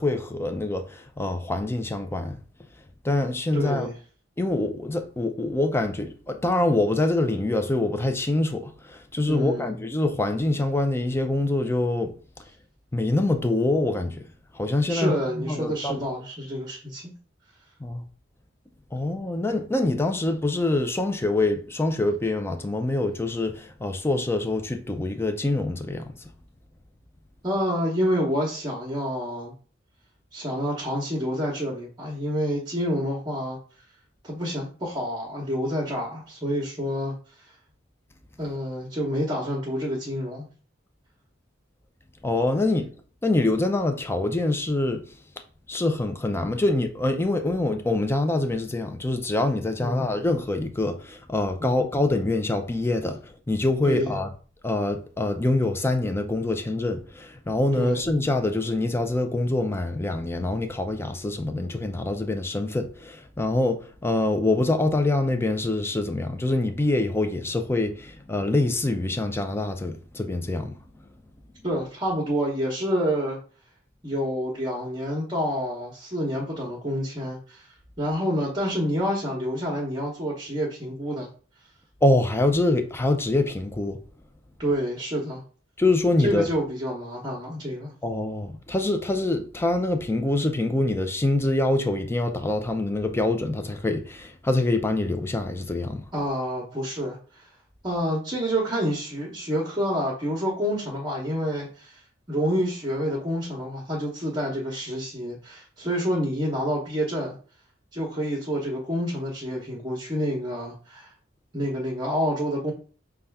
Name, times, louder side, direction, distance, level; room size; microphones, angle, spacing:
voice 1, 0.0-2.4 3.0-3.9 4.4-12.1 12.9-14.3 14.5-15.2 15.4-16.1 17.8-18.0 18.9-26.1 42.2-42.9 43.2-45.1 45.7-54.3 54.6-70.8 82.0-84.0 85.8-86.5 88.0-96.1, left 2 dB, 10° left, 0.4 m, -25 dB
voice 2, 3.5-3.9 9.3-9.7 14.9-17.1 27.4-29.5 30.3-33.6 34.2-37.1 38.4-40.5 49.8-50.0 51.6-51.8 53.9-54.1 57.8-58.0 71.6-73.4 74.0-77.7 78.0-81.3 84.6-85.4 86.2-87.9 96.1-97.5 97.8-102.0 102.3-107.4 107.9-111.1 111.5-112.7, equal, 25° right, 0.9 m, -28 dB
5.4 x 2.3 x 3.4 m
head